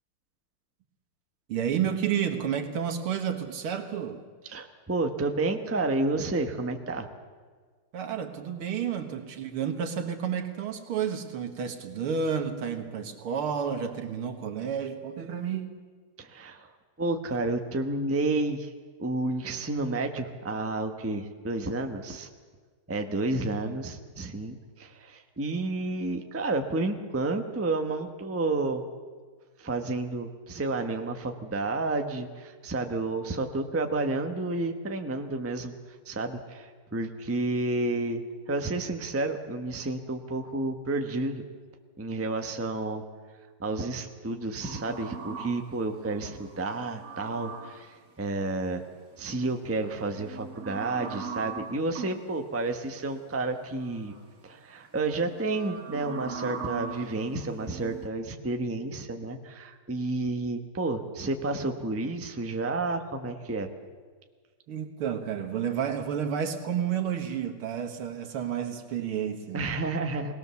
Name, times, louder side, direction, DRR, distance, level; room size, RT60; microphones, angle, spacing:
voice 1, 1.5-4.2 7.9-15.7 64.7-69.7, right 8 dB, 75° right, 4 dB, 2.4 m, -31 dB
voice 2, 4.4-7.1 16.2-16.7 17.0-18.7 19.0-22.3 22.9-28.8 29.6-35.7 36.0-41.4 42.0-43.0 43.6-48.8 49.2-54.1 54.4-63.7 69.5-70.3, right 2 dB, 10° right, 5 dB, 0.8 m, -30 dB
sound 1, 44.6-47.9 50.0-52.2 53.6-54.2 54.7-58.1, right 6 dB, 40° right, 2.0 m, -40 dB
21.0 x 18.5 x 7.0 m, 1.6 s
omnidirectional pair, 2.4 m